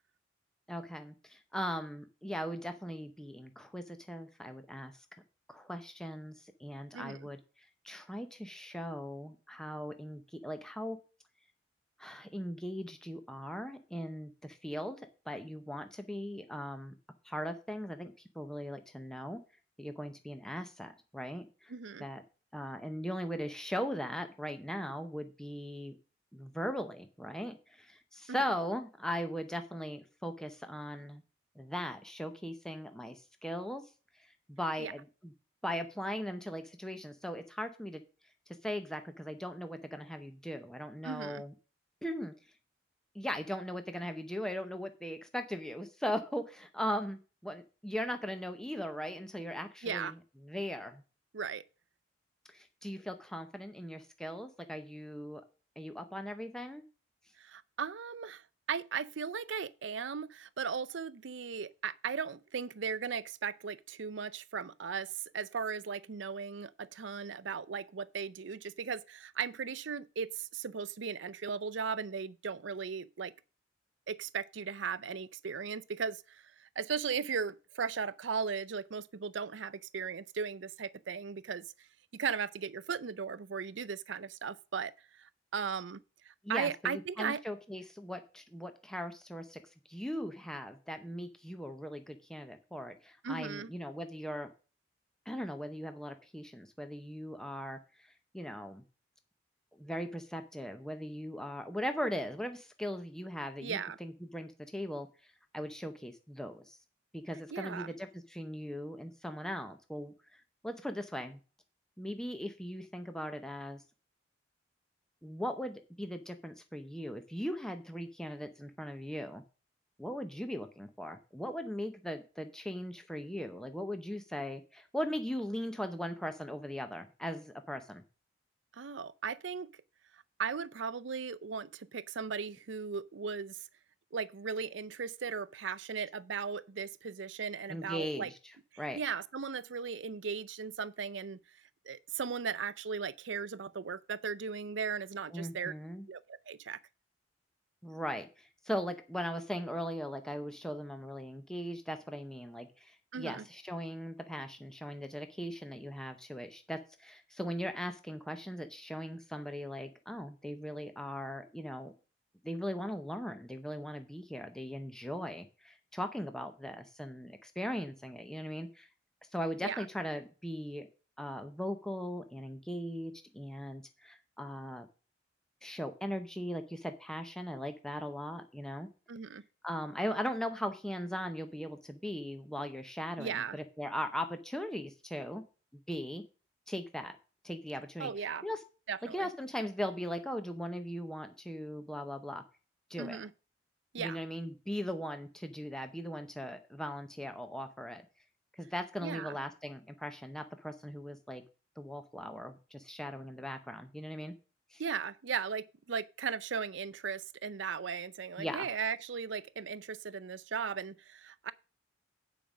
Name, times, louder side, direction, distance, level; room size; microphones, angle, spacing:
voice 1, 0.7-5.0 5.5-7.4 7.8-11.0 12.0-16.9 17.2-19.4 19.8-21.7 22.0-22.2 22.5-26.0 26.3-31.2 31.6-33.9 34.1-35.3 35.6-38.0 38.6-41.5 42.0-42.3 43.1-50.2 50.4-51.0 52.5-55.4 55.8-56.8 86.4-89.6 89.9-94.5 95.3-98.8 99.8-105.1 105.5-106.8 107.1-111.4 112.0-113.8 115.2-119.4 120.0-128.0 137.7-139.0 145.3-146.1 147.8-161.9 162.4-168.9 169.3-170.9 171.2-174.9 175.6-178.9 179.6-185.4 185.9-186.2 186.7-187.2 187.4-188.6 189.0-192.4 192.9-193.3 194.0-198.0 198.5-201.4 201.8-204.3 204.7-204.8 208.4-208.7, equal, 5° left, 0.7 m, -39 dB
voice 2, 6.9-7.3 21.7-22.0 28.3-28.4 34.8-34.9 41.0-41.4 49.8-50.1 51.3-51.6 57.4-73.3 74.1-81.6 82.1-84.9 85.2-86.0 86.3-87.4 93.2-93.7 103.6-104.0 107.5-107.9 128.7-129.7 130.4-133.7 134.1-138.3 139.0-141.4 141.9-145.7 146.1-146.8 153.1-153.4 169.6-169.8 179.1-179.4 183.2-183.6 188.0-188.4 188.9-189.3 193.0-193.3 193.9-194.2 199.0-199.4 204.8-211.5, right 6 dB, 80° right, 0.5 m, -37 dB
9.3 x 5.1 x 6.1 m
head